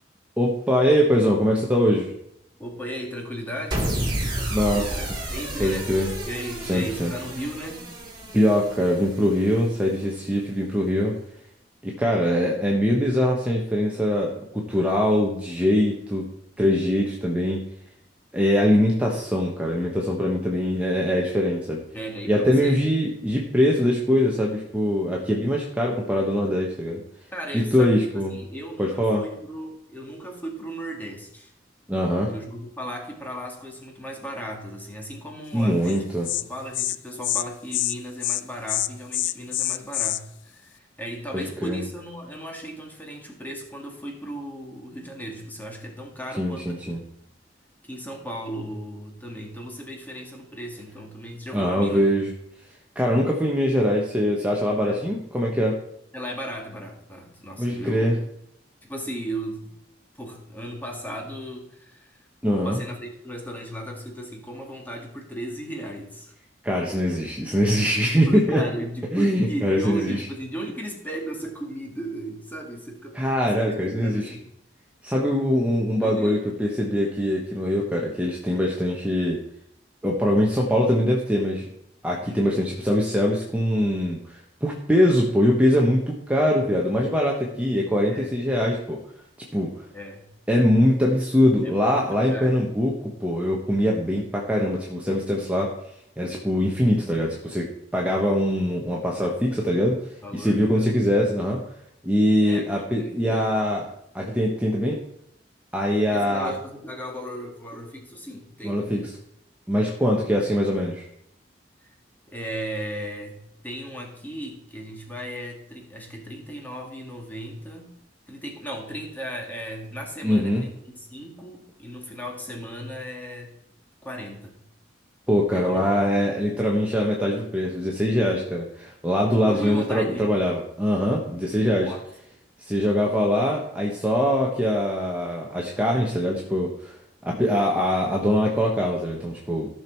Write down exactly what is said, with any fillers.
Opa, e aí, paizão, como é que você tá hoje? Opa, e aí, tranquilidade? Nossa, Sempre, pode né? crer. E aí, e Sempre, aí, você tá sempre. no Rio, né? Pior, cara, eu vim pro Rio, saí de Recife, vim pro Rio. E, cara, é, é meio bizarro assim, a diferença cultural, de jeito, trejeitos também. É a alimentação, cara. A alimentação pra mim também é, é diferente, sabe? É, e aí E pra até mesmo você? de, de preço das coisas, sabe? Tipo, aqui é bem mais caro comparado ao Nordeste, tá ligado? Cara, E é, tu aí, sabe, tipo, assim, eu pode nunca fui falar. pro, eu nunca fui pro Nordeste. Eu Aham, já ouvi falar que pra lá as coisas são muito mais baratas, assim, assim como aqui em muito. São Paulo, a gente, o pessoal fala que Minas é mais barato, e realmente Minas é mais barato. É, e talvez Pode por isso crer. eu não, eu não achei tão diferente o preço quando eu fui pro Rio de Janeiro. Tipo, assim, eu acho que é tão caro Sim, quanto sim, aqui, sim. aqui em São Paulo também. Então você vê a diferença no preço, então também. Você já foi pra Ah, eu Minas? vejo. Cara, eu nunca fui em Minas Gerais. Você, você acha lá baratinho? Como é que é? Ela é barata, é barata, é barata. Nossa, Pode eu. crer. Tipo assim, eu. Porra, ano passado eu passei na Aham. frente do restaurante lá, tava escrito assim, coma à vontade por treze reais. Cara, isso não existe. Isso não existe. Cara, tipo, de, Cara, de isso não onde, tipo assim, existe. de onde que eles pegam essa comida, velho? Sabe? Você fica pensando, Caralho, cara, isso não cara. existe. Sabe um, um bagulho que eu percebi aqui, aqui no Rio, cara? Que eles têm bastante. Eu, provavelmente São Paulo também deve ter, mas aqui tem bastante, tipo, self-service com. Por peso, pô. E o peso é muito caro, viado. O mais barato aqui é quarenta e seis reais, pô. Tipo, É, é muito absurdo. é Lá, muito lá em caro. Pernambuco, pô, eu comia bem pra caramba. Tipo, o self-service lá era, tipo, infinito, tá ligado? Tipo, você pagava um- uma passagem fixa, tá ligado? E você Valor. via quando você quisesse, aham. E, a, É, pe- e a... Aqui tem, tem também? Aí esse negócio de a... você pagar o valor, valor fixo, sim, Valor tem. fixo. Mas quanto que é assim, mais ou menos? É, tem um aqui que a gente vai, é, tri- acho que é trinta e nove e noventa. trinta, e- não, trinta é, na semana é trinta Uhum. e cinco e no final de semana é quarenta. Pô, cara, lá é literalmente a metade do preço. Dezesseis reais, cara. Lá do lado Come à onde eu tra- vontade? trabalhava. Aham, dezesseis reais. Nossa. Você jogava lá, aí só que a, as carnes, tá ligado? Tipo, a, a, a a dona lá que colocava, tá ligado? Então, tipo,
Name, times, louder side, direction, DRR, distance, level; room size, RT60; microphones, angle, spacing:
voice 1, 0.4-2.1 4.5-5.1 5.6-6.1 6.6-7.1 8.3-11.1 11.8-16.3 16.6-17.6 18.3-21.8 22.3-27.0 27.5-28.4 28.8-29.2 31.9-32.3 35.5-36.3 41.3-41.8 46.4-47.0 51.5-52.3 52.9-55.7 57.6-58.2 62.4-62.8 66.6-68.6 69.1-70.2 73.1-74.3 75.0-79.4 80.0-81.7 82.0-89.0 89.5-89.9 90.5-95.7 96.2-100.0 100.3-101.6 102.0-103.8 104.1-105.0 105.7-106.5 108.6-109.0 109.7-111.1 120.2-120.6 125.3-131.9 132.6-136.9 137.2-139.7, equal, 10° right, -2 dB, 1.2 m, -22 dB
voice 2, 2.6-5.9 6.2-7.9 21.9-22.9 27.3-31.5 32.3-36.0 36.4-47.0 47.8-52.0 54.8-55.0 56.1-58.1 58.8-59.7 60.1-62.2 62.5-66.3 68.3-73.2 73.5-74.5 76.0-76.4 82.2-82.5 88.1-88.3 89.9-90.3 91.6-92.7 100.2-100.9 102.4-103.5 106.1-109.1 109.9-110.1 112.3-118.0 118.3-123.6 124.0-124.6 125.5-126.2 129.5-130.3 131.8-132.0, right 1 dB, 10° left, 1 dB, 2.1 m, -36 dB
sound 1, 3.7-10.0, right 1 dB, 25° right, 3.4 m, -31 dB
Insect, 35.9-36.0 36.2-36.4 36.7-37.0 37.2-37.4 37.7-37.9 38.2-38.4 38.7-40.2, left 15 dB, 80° left, 0.4 m, -26 dB
14.0 x 6.3 x 4.6 m, 0.76 s
head